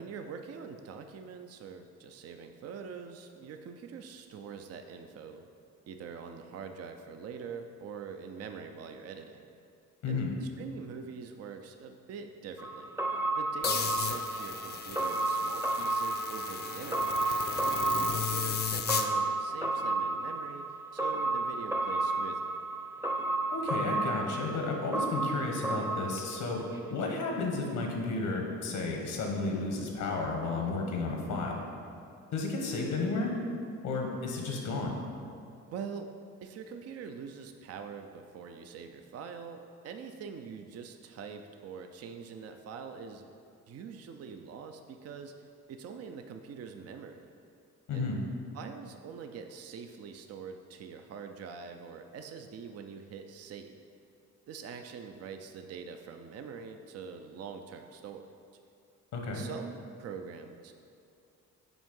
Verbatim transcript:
When you're working on documents or just saving photos, your computer stores that info, either on the hard drive for later or in memory while you're editing. And streaming movies works a bit differently. The data is sent to your computer in small pieces over the internet. The computer saves them in memory, so the video plays smoothly. Okay, I gotcha, but I've always been curious about this. So, what happens if my computer, say, suddenly loses power while I'm working on a file? Does it get saved anywhere? Or is it just gone? Well, if your computer loses power before you save your file, anything you just typed or changed in that file is usually lost because it's only in the computer's memory. And Mm-hmm. files only get safely stored to your hard drive or S S D when you hit save. This action writes the data from memory to long-term storage. Okay. Some programs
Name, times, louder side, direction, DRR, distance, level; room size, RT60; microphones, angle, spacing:
voice 1, 0.0-5.5 5.9-9.5 10.1-12.9 13.4-17.2 17.6-20.7 20.9-22.5 35.7-36.1 36.4-43.3 43.7-47.3 47.9-48.2 48.5-53.8 54.5-58.3 59.3-60.7, right 6 dB, 55° right, 6 dB, 0.5 m, -44 dB
sound 1, 12.6-26.8 27.1-27.2, right 2 dB, 10° right, 0.7 m, -32 dB
sound 2, 13.6-19.1, left 7 dB, 35° left, 0.5 m, -35 dB
voice 2, 23.5-26.6 26.9-31.6 32.3-33.3 33.8-34.9 47.9-48.2 59.1-59.4, left 3 dB, 85° left, 1 dB, 1.2 m, -32 dB
6.1 x 4.5 x 5.4 m, 2.4 s
cardioid pair, 90°, 30 cm